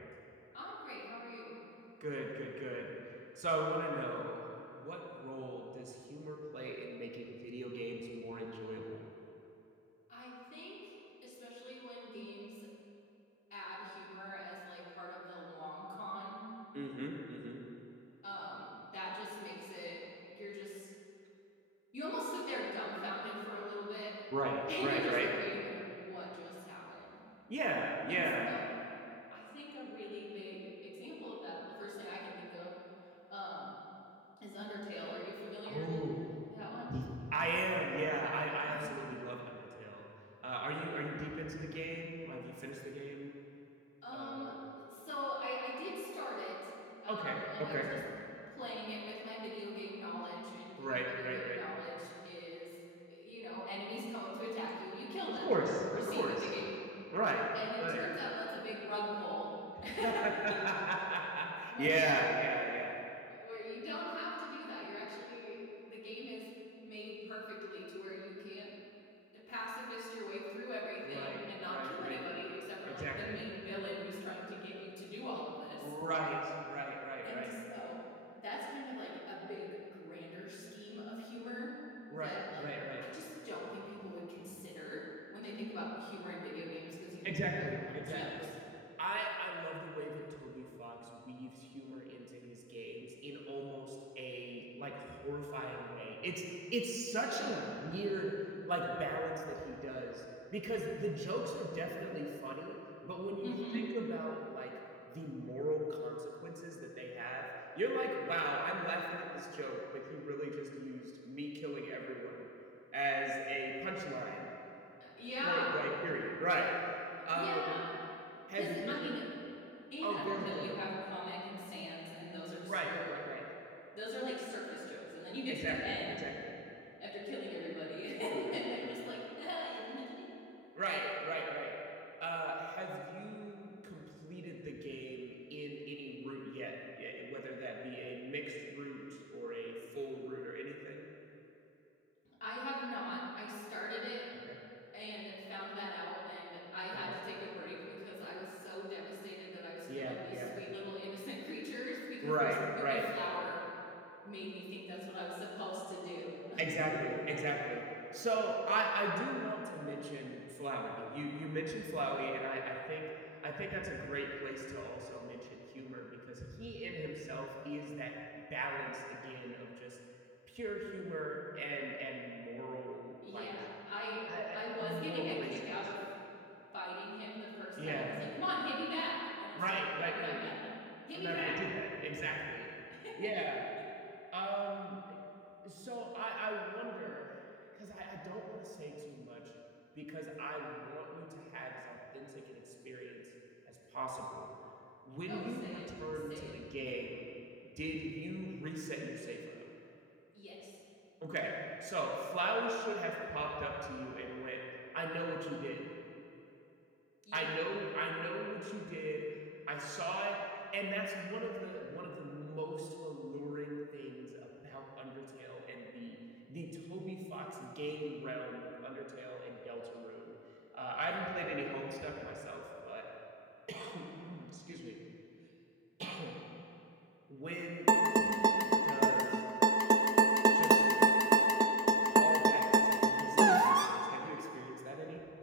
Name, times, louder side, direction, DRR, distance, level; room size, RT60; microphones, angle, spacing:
voice 1, 0.5-1.6 10.1-10.9 11.2-12.5 13.5-16.4 18.2-20.9 21.9-24.1 24.7-27.2 28.1-28.6 29.3-32.7 33.3-33.7 34.4-36.0 36.5-37.0 38.6-38.8 44.0-47.8 48.5-52.7 53.1-56.8 57.5-60.3 61.7-62.2 63.3-66.4 66.8-68.7 69.5-75.8 77.2-78.0 78.4-82.6 83.0-85.0 85.3-88.3 97.2-97.6 103.4-103.8 115.0-115.7 117.3-117.9 118.5-119.2 119.9-123.1 123.9-126.2 127.0-130.4 142.4-144.2 144.9-152.5 152.7-153.6 154.2-156.6 173.2-175.9 176.7-180.7 181.1-181.6 182.9-183.3 195.3-195.8 196.3-196.5 200.3-200.7 207.3-207.4 221.1-221.3, left 1 dB, 45° left, -6 dB, 3.2 m, -43 dB
voice 2, 2.0-9.0 16.7-17.6 24.3-25.3 27.5-28.5 35.6-36.2 36.9-37.1 37.3-40.1 40.4-43.4 44.1-44.6 47.1-48.0 50.8-51.6 55.3-56.7 57.1-58.1 59.9-63.0 71.0-72.2 72.8-73.4 75.8-77.5 82.1-83.1 87.2-88.5 89.0-98.3 98.7-100.2 100.5-104.7 105.1-107.5 107.7-112.5 112.9-114.5 115.4-116.8 117.3-117.8 118.5-119.3 120.0-120.7 122.7-123.5 125.5-126.6 128.5-128.6 130.7-131.8 132.2-141.1 144.5-144.6 146.9-147.2 149.9-150.6 152.2-153.1 156.6-163.1 163.4-168.2 168.5-170.0 170.5-173.5 174.3-175.7 177.8-178.2 179.6-180.5 181.1-182.7 183.2-183.7 184.3-185.2 185.6-187.4 187.7-189.5 189.9-193.2 193.7-194.5 195.1-197.3 197.6-199.6 201.2-204.6 204.9-205.9 207.3-210.5 210.7-216.2 216.5-220.3 220.7-223.0 223.7-225.0 226.0-226.4 227.3-229.4 230.5-230.8 232.0-235.2, right 2 dB, 40° right, 0 dB, 1.1 m, -39 dB
sound 1, 227.9-233.9, right 2 dB, 20° right, 0.5 m, -26 dB
16.0 x 10.5 x 4.2 m, 2.9 s
head